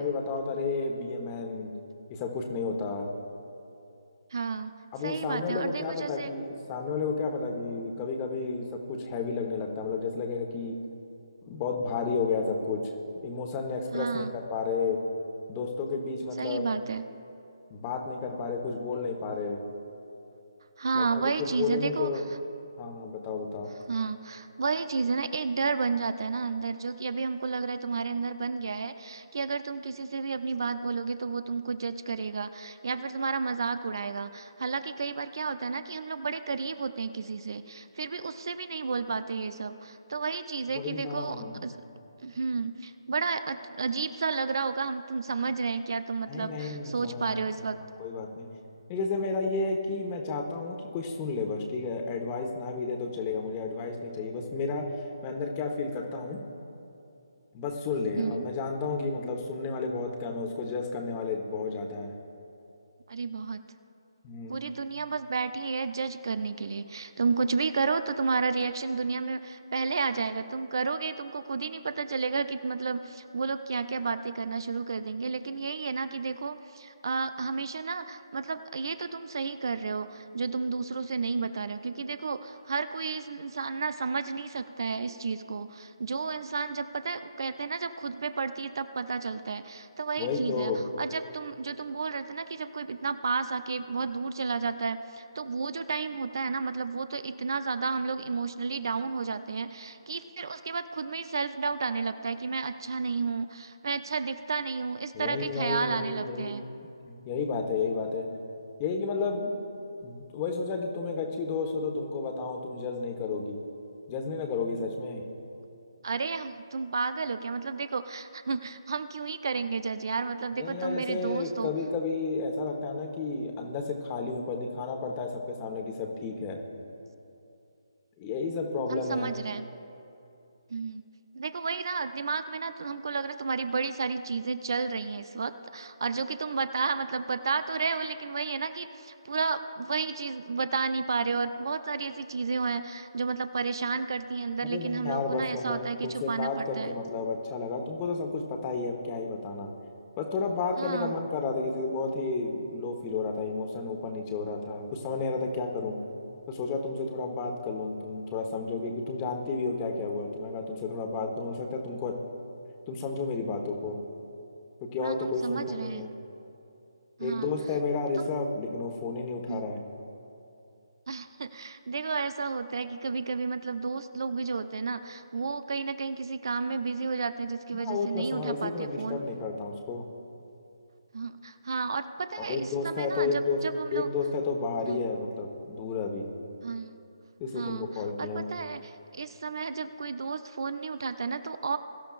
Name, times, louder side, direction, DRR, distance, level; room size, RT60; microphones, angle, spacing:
voice 1, 0.0-1.7 2.1-3.1 4.9-10.8 11.5-12.8 13.2-15.0 15.5-16.7 17.7-19.6 20.9-22.2 22.8-23.7 40.7-41.6 46.3-47.5 48.0-48.5 48.9-54.9 55.2-56.4 57.5-62.1 64.2-64.6 90.2-90.8 105.1-106.5 107.1-108.3 108.8-109.5 110.0-113.6 114.1-115.2 120.6-126.6 128.2-129.3 144.6-149.7 150.2-156.0 156.5-162.2 162.9-164.0 164.8-166.1 167.2-169.8 177.7-180.0 182.4-183.6 183.9-186.2 187.4-188.4, left 4 dB, 20° left, 3 dB, 1.3 m, -32 dB
voice 2, 4.3-4.7 5.0-6.3 13.9-14.3 16.4-17.1 20.8-22.1 23.9-41.8 42.2-47.8 58.2-58.4 63.1-63.6 64.5-90.7 91.0-106.6 116.0-121.7 128.9-129.7 130.7-131.0 131.3-146.9 150.8-151.2 165.0-166.0 167.2-167.5 168.2-168.3 169.5-169.6 171.1-179.2 181.1-184.1 184.9-185.0 186.6-186.9 187.5-187.9 188.2-191.8, right 4 dB, 55° right, 11 dB, 0.6 m, -32 dB
22.5 x 12.5 x 2.5 m, 2.7 s
figure-of-eight pair, 145°, 3 cm